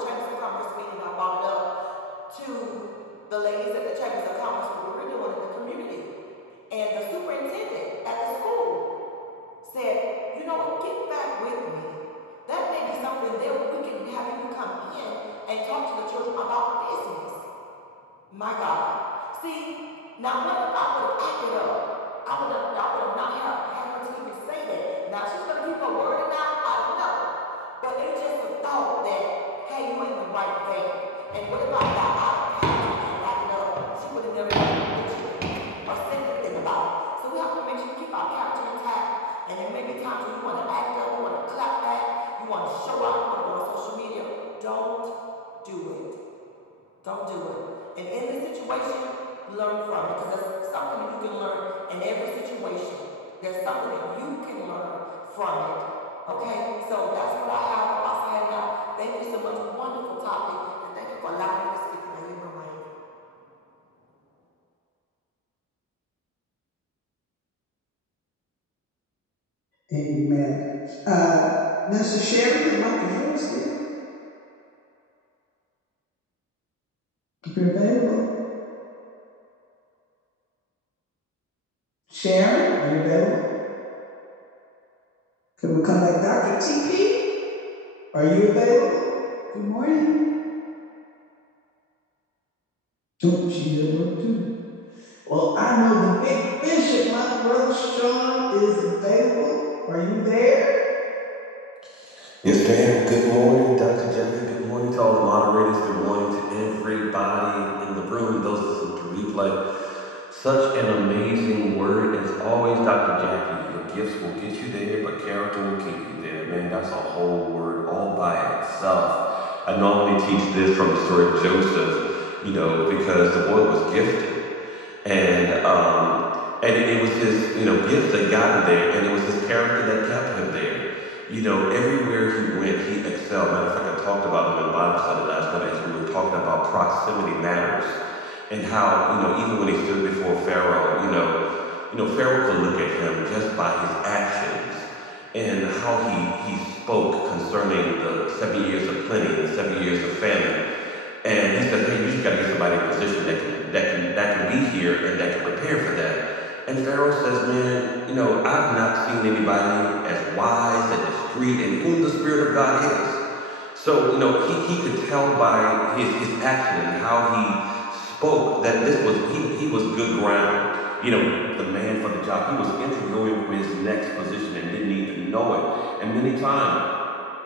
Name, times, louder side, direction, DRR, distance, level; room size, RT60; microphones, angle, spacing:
voice 1, 0.0-1.9 2.3-2.9 3.3-6.0 6.7-8.8 9.7-10.0 10.3-11.9 12.5-17.3 18.3-18.9 19.4-19.7 20.2-21.8 22.2-27.2 27.8-29.3 29.6-33.7 34.0-35.3 35.9-36.9 37.2-44.3 44.6-44.9 45.6-46.0 47.0-47.6 48.0-49.1 49.5-50.4 50.7-51.6 51.9-53.0 53.4-55.0 55.3-55.8 56.3-56.6 56.9-61.8 62.0-62.8, left 1 dB, 70° left, -4 dB, 1.5 m, -28 dB
Basket ball on a concrete floor, 31.3-36.7, right 1 dB, 30° right, 0.9 m, -30 dB
voice 2, 69.9-70.6 71.1-71.5 71.9-73.7 77.4-78.2 82.1-83.4 85.6-87.2 88.1-89.1 89.5-90.1 93.2-94.5 95.0-99.6 99.8-100.8, left 1 dB, 50° left, -7 dB, 1.1 m, -21 dB
voice 3, 101.9-124.3 124.6-126.2 126.6-176.7, equal, ahead, -7 dB, 1.3 m, -22 dB
6.1 x 5.9 x 3.9 m, 2.8 s
cardioid pair, 145°, 29 cm